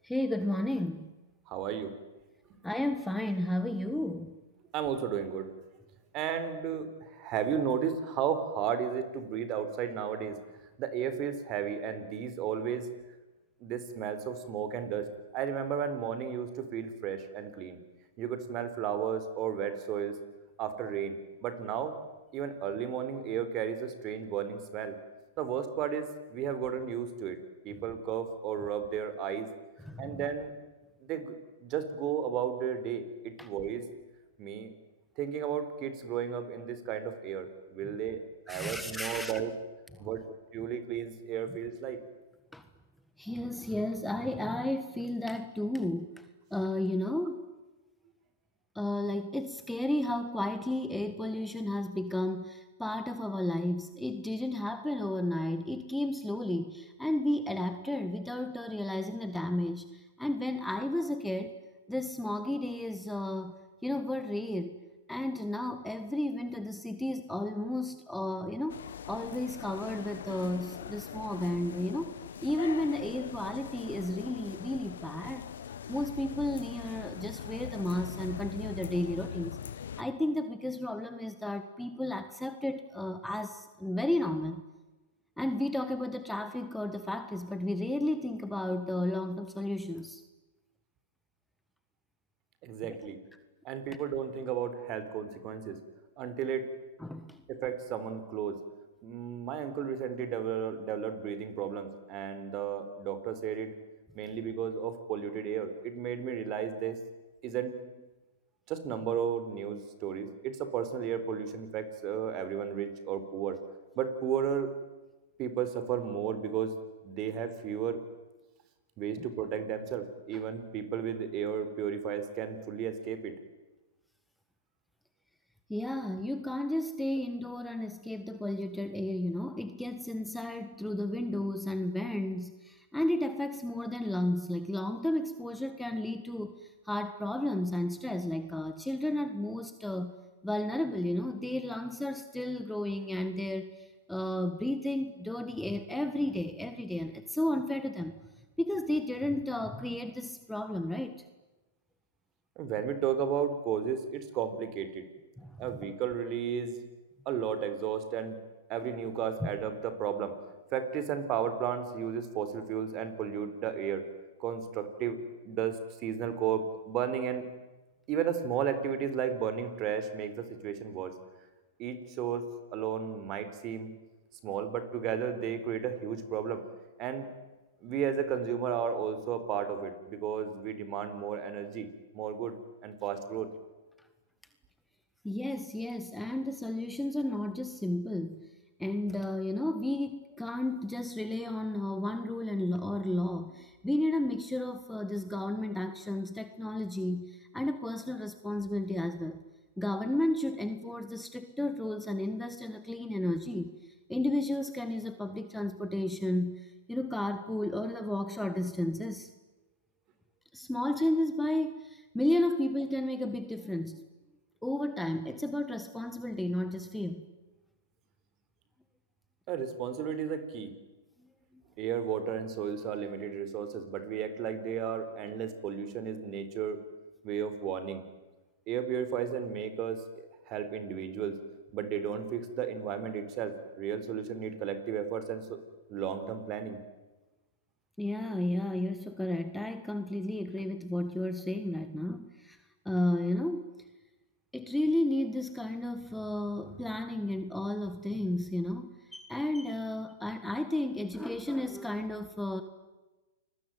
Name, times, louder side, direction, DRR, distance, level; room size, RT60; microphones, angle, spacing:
voice 1, 0.0-1.1 2.6-4.4 29.8-30.2 33.4-33.5 38.5-39.3 41.5-41.6 42.5-42.6 43.2-46.2 46.5-47.4 48.7-61.5 61.9-63.6 63.8-64.8 65.1-68.8 69.1-72.1 72.4-75.5 75.9-79.6 80.0-84.6 85.4-90.2 92.8-93.0 97.0-97.4 119.2-119.3 125.7-140.1 140.4-148.2 148.6-151.2 155.4-155.9 159.4-159.5 185.2-188.4 188.8-199.4 199.8-203.7 204.1-209.3 210.5-214.0 214.6-217.2 238.0-242.6 242.8-243.7 244.5-252.6, left 1 dB, 5° left, 8 dB, 1.6 m, -33 dB
voice 2, 1.5-1.9 4.7-5.5 6.1-10.4 10.8-12.9 13.6-15.1 15.3-17.8 18.2-20.1 20.6-21.9 22.3-25.0 25.4-27.4 27.6-29.5 30.0-30.5 31.0-31.4 31.6-33.8 34.4-34.7 35.2-38.2 38.5-39.5 40.0-40.2 40.5-42.0 92.6-93.2 93.6-95.8 96.2-96.7 97.5-98.6 99.0-103.7 104.1-107.0 107.4-107.8 108.7-113.6 114.0-114.7 115.4-116.8 117.0-118.0 119.0-123.4 152.6-155.1 155.6-156.8 157.3-158.4 158.7-160.4 160.7-164.1 164.4-165.2 165.4-167.5 168.1-171.1 171.8-173.9 174.4-176.6 177.0-177.3 177.8-181.9 182.1-182.6 182.8-183.5 219.5-220.7 221.8-226.8 227.2-228.0 228.7-231.4 231.7-235.6 235.9-236.8, right 8 dB, 35° right, 11 dB, 4.2 m, -33 dB
sound 1, 68.7-80.0, left 9 dB, 75° left, 0.9 m, -41 dB
29.0 x 21.5 x 9.4 m, 1.1 s
hypercardioid pair, 120°, 0 cm